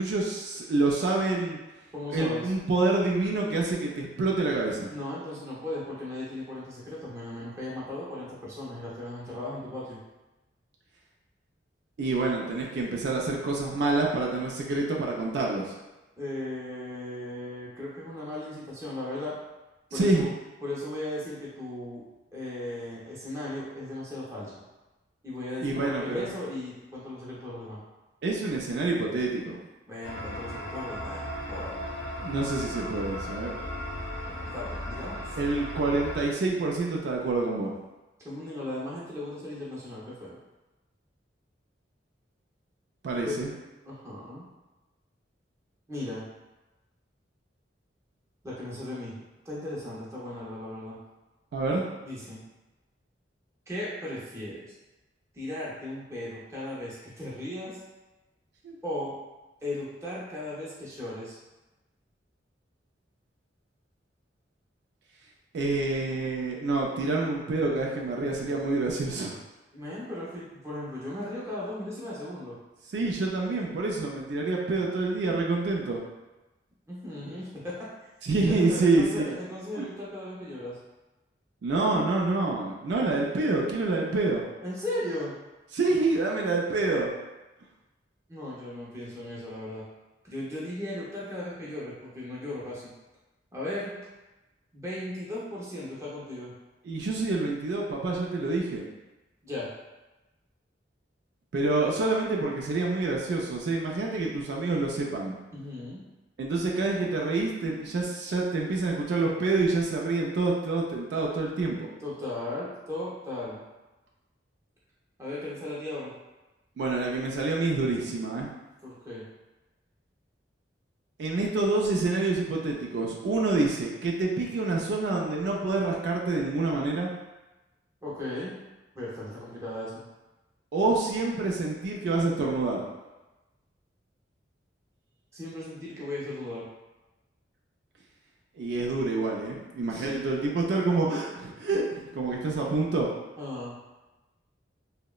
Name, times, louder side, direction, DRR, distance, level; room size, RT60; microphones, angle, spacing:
voice 1, 0.0-1.6 2.1-4.9 12.0-15.7 19.9-20.2 25.6-26.3 28.2-29.6 32.2-33.5 35.4-37.7 43.0-43.5 51.5-51.8 58.6-58.8 65.5-69.4 72.9-76.0 78.2-79.3 79.8-79.9 81.6-84.5 85.7-87.1 96.8-98.9 101.5-105.4 106.4-111.9 116.8-118.5 121.2-127.1 130.7-132.9 138.6-143.1, right 3 dB, 65° right, -1 dB, 0.3 m, -27 dB
voice 2, 1.9-2.5 4.9-10.0 16.2-19.3 19.9-20.3 20.6-22.0 22.3-24.5 25.2-27.8 29.9-31.8 34.3-35.5 38.2-40.4 43.2-43.4 43.9-44.4 45.9-46.2 48.4-49.2 49.4-51.0 51.7-52.4 53.7-54.7 55.3-57.8 58.8-59.1 59.6-61.4 69.7-72.6 76.9-78.1 78.5-80.8 84.6-85.3 88.3-89.8 90.2-92.9 93.5-93.9 94.7-96.5 99.4-99.7 105.5-106.0 112.0-113.6 115.2-116.1 118.8-119.2 128.0-128.6 128.9-130.0 135.3-136.6 139.9-140.2 143.4-143.8, left 1 dB, 15° right, -7 dB, 0.6 m, -36 dB
sound 1, 30.0-36.2, left 1 dB, 85° left, 0.5 m, -36 dB
2.8 x 2.0 x 2.3 m, 1.1 s
head